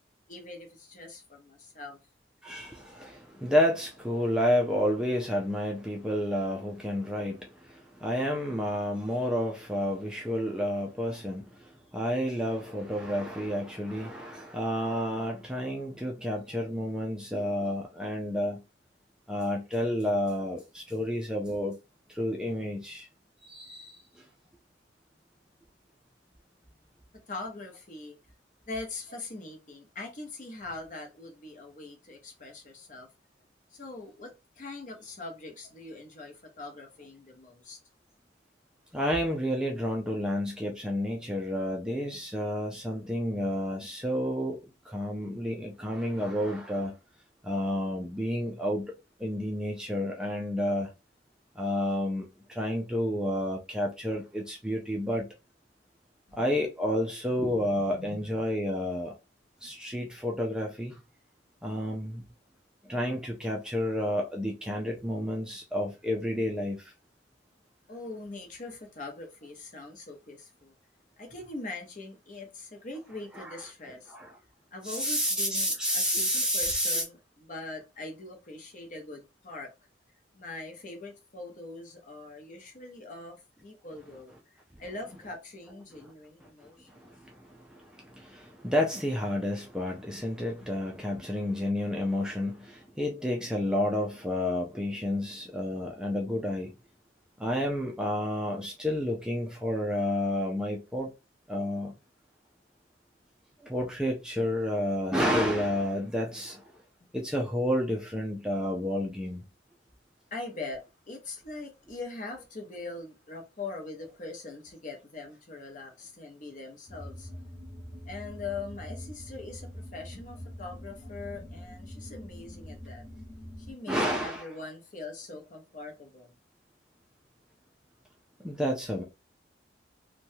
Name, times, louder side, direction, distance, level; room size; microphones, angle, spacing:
voice 1, 0.3-2.0 27.3-28.2 28.7-33.1 33.7-37.8 42.1-42.2 56.3-56.4 57.4-58.4 67.9-70.7 71.2-74.1 74.7-79.7 80.3-86.9 90.6-90.7 91.1-91.2 107.0-107.1 110.3-110.8 111.1-117.3 118.1-123.0 123.6-126.3, left 3 dB, 45° left, 0.8 m, -42 dB
voice 2, 2.4-18.6 19.3-21.8 22.1-23.1 23.4-24.2 38.9-46.9 47.4-48.9 49.2-50.9 51.6-55.3 56.3-59.2 59.6-61.0 61.6-62.2 62.8-66.9 73.1-74.4 74.8-77.0 83.9-84.2 84.8-85.2 85.9-86.1 86.4-86.5 86.9-96.7 97.4-101.1 101.5-101.9 103.6-106.7 107.1-109.5 123.9-124.6 128.4-129.0, equal, 5° right, 0.4 m, -30 dB
sound 1, 116.9-123.7, equal, 25° left, 1.1 m, -44 dB
3.0 x 2.2 x 2.6 m
head